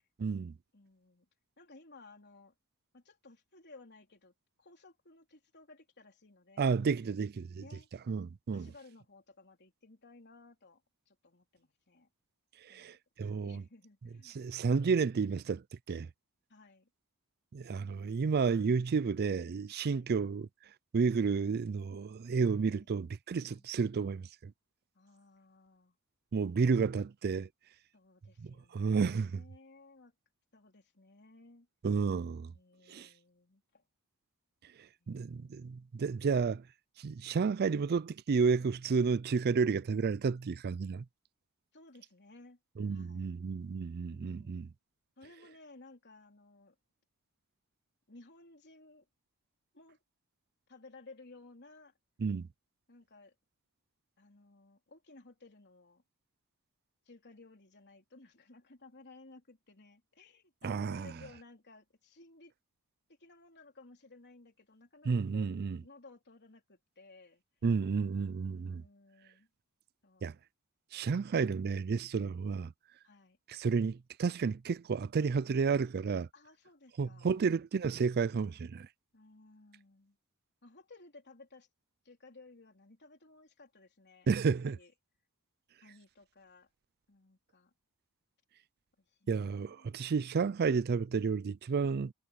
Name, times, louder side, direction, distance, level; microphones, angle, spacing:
voice 1, 0.2-0.5 6.6-7.6 8.1-8.7 12.7-13.6 14.3-15.6 15.9-16.1 17.5-20.5 20.9-24.5 26.3-27.5 28.4-29.4 31.8-32.5 32.9-33.1 35.1-36.6 37.0-41.0 42.8-44.7 52.2-52.5 60.6-61.1 65.1-65.8 67.6-68.8 70.2-70.4 70.9-72.7 73.5-76.3 77.0-78.9 84.3-84.8 89.3-92.1, right 5 dB, 45° right, 0.4 m, -31 dB
voice 2, 0.7-1.3 1.6-2.5 2.9-4.3 4.6-6.8 7.6-7.9 8.5-12.1 12.7-13.0 13.3-14.4 16.5-16.9 19.8-20.1 22.0-22.1 22.8-22.9 23.5-23.7 24.9-26.0 27.9-30.1 30.5-31.7 32.5-33.8 35.0-35.6 41.7-42.6 42.9-43.3 44.1-44.6 45.2-46.8 48.1-49.1 49.7-50.0 50.7-51.9 52.9-53.3 54.2-56.0 57.1-62.5 63.1-65.5 65.8-67.4 68.4-69.5 70.0-70.3 73.0-73.4 76.3-77.4 79.1-80.2 80.6-81.7 82.0-84.9 85.8-86.7 87.1-87.7 89.0-90.0, left 3 dB, 50° left, 4.0 m, -58 dB
head